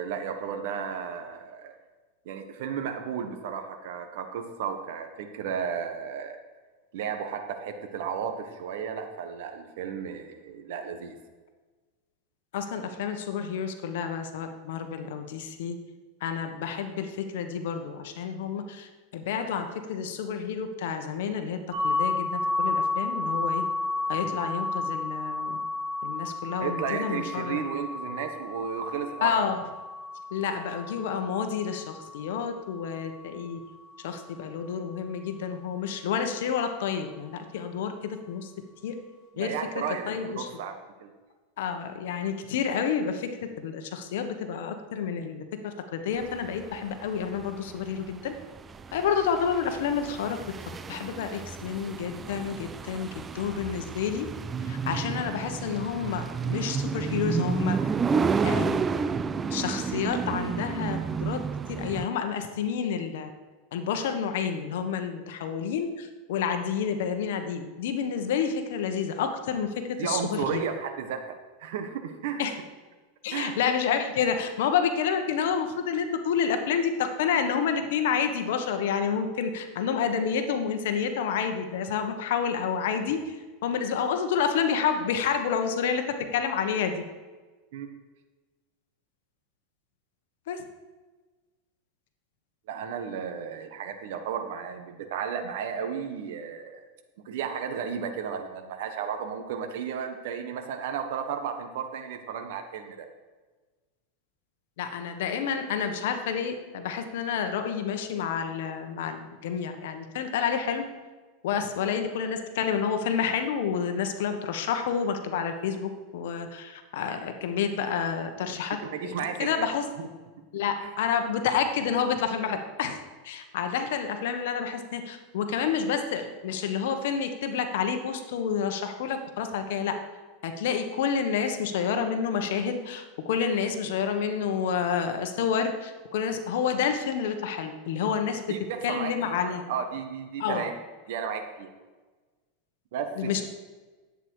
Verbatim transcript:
لا يعتبر ده يعني فيلم مقبول بصراحة كقصة وكفكرة، لعبوا حتى في حتة العواطف شوية. لا فلا الفيلم لا لذيذ. اصلا افلام السوبر هيروز كلها بقى سواء مارفل او دي سي، انا بحب الفكره دي برضو عشان هم بعدوا عن فكره السوبر هيرو بتاع زمان اللي هي التقليديه جدا في كل الافلام، اللي هو ايه هيطلع ينقذ الناس كلها يطلع يقتل الشرير وينقذ الناس ويخلص. اه لا بقى يجيبوا بقى ماضي للشخصيات، وتلاقي شخص يبقى له دور مهم جدا وهو مش ولا الشرير ولا الطيب، لا في ادوار كده في النص كتير غير فكره الطيب مش اه يعني كتير قوي بيبقى فكره الشخصيات بتبقى اكتر من الفكره التقليديه. فانا بقيت بحب قوي افلام برضه السوبر هيرو جدا. هي برضه تعتبر من الافلام الخارق للطبع. بحب بقى اكس مين جدا جدا جدا بالنسبه لي، عشان انا بحس ان هم مش سوبر هيروز، هم شخصيات عندها قدرات كتير، يعني هم مقسمين البشر نوعين اللي هم المتحولين والعاديين البني ادمين عاديين. دي بالنسبه لي فكره لذيذه اكتر من فكره السوبر هيرو في حد ذاتها. لا مش عارف كده، ما هو بقى بيتكلمك ان هو المفروض ان انت طول الافلام دي بتقتنع ان هما الاثنين عادي بشر، يعني ممكن عندهم ادميتهم وانسانيتهم عادي سواء متحول او عادي. هم بالنسبه او اصلا طول الافلام بيحاربوا بيحاربوا العنصريه اللي انت بتتكلم عليها دي. بس لا انا الحاجات اللي يعتبر معايا بتتعلق معايا قوي ممكن تلاقي حاجات غريبه كده ما لهاش علاقه، ممكن ما تلاقيني تلاقيني مثلا انا وثلاث اربع تنفار تاني اللي اتفرجنا على الفيلم ده. لا انا دائما انا مش عارفه ليه بحس ان انا رايي ماشي مع مع الجميع، يعني الفيلم اتقال عليه حلو ولاقي كل الناس تتكلم ان هو فيلم حلو والناس كلها بترشحه ومكتوب على الفيسبوك وكميه بقى ترشيحات كده، بحس لا انا متاكد ان هو بيطلع فيلم حلو. عادة الافلام اللي انا بحس ان وكمان مش بس مش اللي هو فيلم يكتب لك عليه بوست ويرشحه لك وخلاص على كده، لا هتلاقي كل الناس مشيره منه مشاهد وكل الناس مشيره منه صور وكل الناس، هو ده الفيلم اللي بيطلع حلو اللي هو الناس بتتكلم عليه. اه دي دي دي تمام، دي انا معاك فيها بس مش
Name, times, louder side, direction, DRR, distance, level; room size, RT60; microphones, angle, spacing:
voice 1, 0.0-1.7 2.2-6.4 6.9-11.2 26.6-29.4 39.3-41.1 70.0-71.3 71.6-72.4 73.3-73.5 87.7-88.0 92.7-96.9 97.2-103.1 118.8-119.6 120.0-120.1 120.8-121.0 138.5-140.7 141.1-141.7 142.9-143.4, right 7 dB, 70° right, 6 dB, 1.4 m, -33 dB
voice 2, 12.5-15.8 16.2-21.6 21.8-23.6 24.1-25.6 26.0-27.6 29.2-29.6 30.3-33.6 34.0-38.5 38.8-39.0 39.4-40.5 41.6-48.3 48.9-50.4 50.6-54.3 54.6-57.8 58.4-58.8 59.5-61.4 61.7-63.3 63.7-70.6 72.4-72.5 73.2-87.0 90.5-90.6 104.8-110.8 111.4-118.8 119.0-119.9 120.5-123.0 123.2-130.0 130.4-139.6 140.4-140.7 143.2-143.4, left 7 dB, 75° left, 7 dB, 1.3 m, -29 dB
sound 1, 21.7-33.5, left 3 dB, 35° right, 2.8 m, -32 dB
sound 2, 46.2-62.1, right 5 dB, 15° right, 0.4 m, -31 dB
10.5 x 8.6 x 4.9 m, 1.3 s
supercardioid pair, 145°, 0 cm